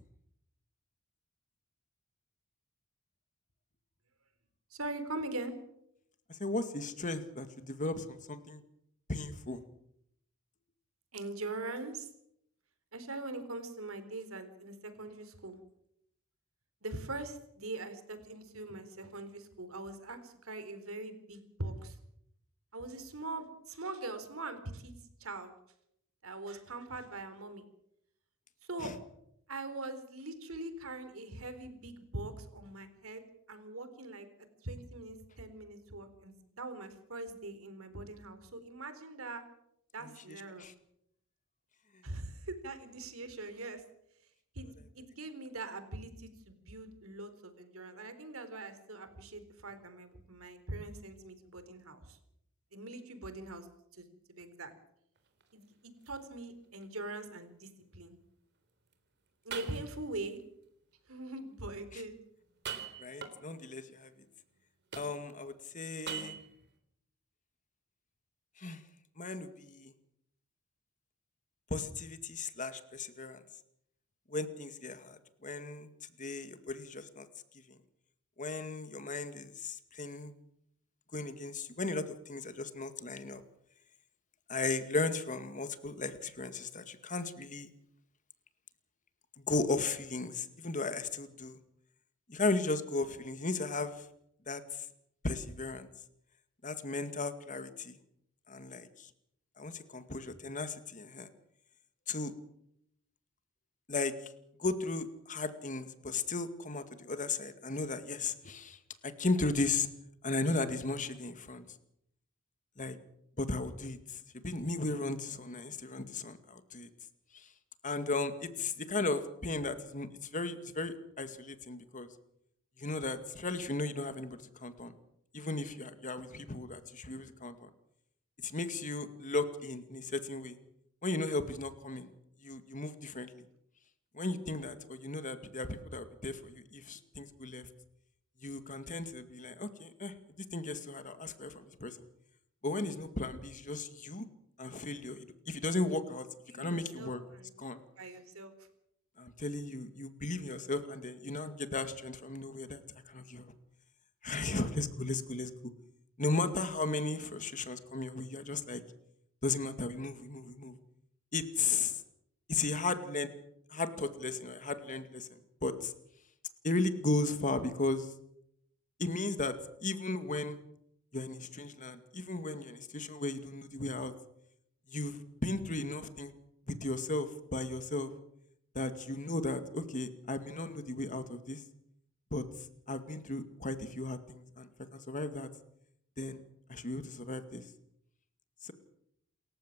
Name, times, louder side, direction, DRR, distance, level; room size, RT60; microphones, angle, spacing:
voice 1, 4.7-5.6 11.1-12.1 12.9-15.6 16.8-22.0 22.7-24.9 25.2-25.5 26.2-27.6 28.6-28.9 29.5-34.3 34.6-39.4 39.9-40.7 42.0-43.8 44.5-52.2 52.7-53.7 53.9-54.7 55.5-58.2 59.4-60.4 61.1-62.1 134.2-134.6 146.5-147.5 148.0-148.5, right 2 dB, 80° right, 10 dB, 4.0 m, -42 dB
voice 2, 6.3-8.6 9.1-9.6 28.8-28.9 40.0-40.7 61.9-62.0 63.0-64.1 64.9-66.4 68.6-68.8 69.2-69.9 71.7-73.4 74.3-75.9 76.2-77.3 77.7-77.8 78.4-80.3 81.1-83.4 84.5-87.7 89.4-91.6 92.3-94.1 94.5-94.9 95.2-95.9 96.6-97.9 98.5-99.1 99.6-101.3 102.1-102.3 103.9-104.1 104.6-109.9 110.2-111.6 112.8-113.0 113.4-116.9 117.3-117.5 117.8-122.1 122.8-124.9 125.3-127.7 128.4-130.6 131.0-132.1 132.4-133.4 134.1-137.7 138.4-142.0 142.6-144.2 144.6-146.3 146.5-147.2 147.6-147.8 149.2-153.5 154.2-155.5 156.2-158.8 159.4-160.7 161.3-162.0 162.5-163.3 163.7-165.3 165.6-165.9 166.6-168.1 169.0-169.5 169.8-170.6 171.1-174.1 174.9-176.3 176.7-178.1 178.7-181.6 182.3-182.4 182.9-185.5 186.2-186.4 186.7-187.7 188.6-188.7, left 3 dB, 35° left, 10 dB, 2.2 m, -36 dB
sound 1, 55.2-55.5 56.0-56.1 56.8-56.9 58.9-59.0 59.5-60.2 62.5-63.6 64.9-65.5 66.1-66.7, right 7 dB, 55° right, 3.8 m, -42 dB
28.0 x 15.0 x 7.5 m, 0.73 s
head